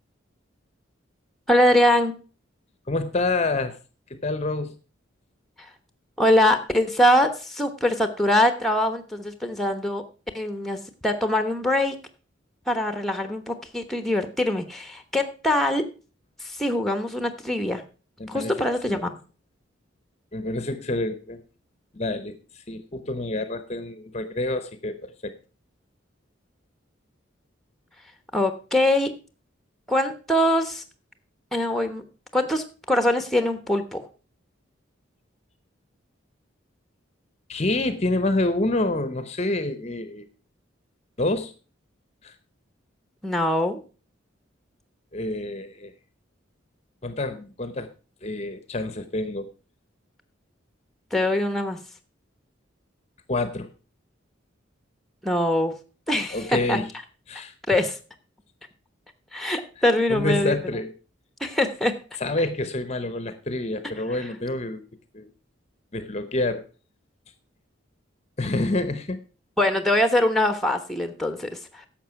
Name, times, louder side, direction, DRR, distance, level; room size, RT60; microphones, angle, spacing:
voice 1, 1.5-2.1 6.2-10.0 10.3-10.8 11.0-11.9 12.7-15.8 16.4-17.8 18.3-19.1 28.3-29.1 29.9-30.8 31.5-32.0 32.3-34.0 43.2-43.8 51.1-51.8 55.2-55.7 56.1-56.8 57.7-58.0 59.3-60.5 61.4-62.0 69.6-71.9, left 1 dB, ahead, 9 dB, 1.1 m, -23 dB
voice 2, 2.9-3.7 4.1-4.7 18.2-19.1 20.3-21.4 21.9-25.3 37.5-40.3 41.2-41.5 42.2-42.3 45.1-45.9 47.0-47.9 48.2-49.5 53.3-53.7 56.3-56.9 57.3-57.8 60.1-60.9 62.2-64.9 65.1-65.3 65.9-66.6 68.4-69.2, left 2 dB, 35° left, 11 dB, 0.8 m, -27 dB
11.0 x 7.3 x 5.8 m, 0.36 s
head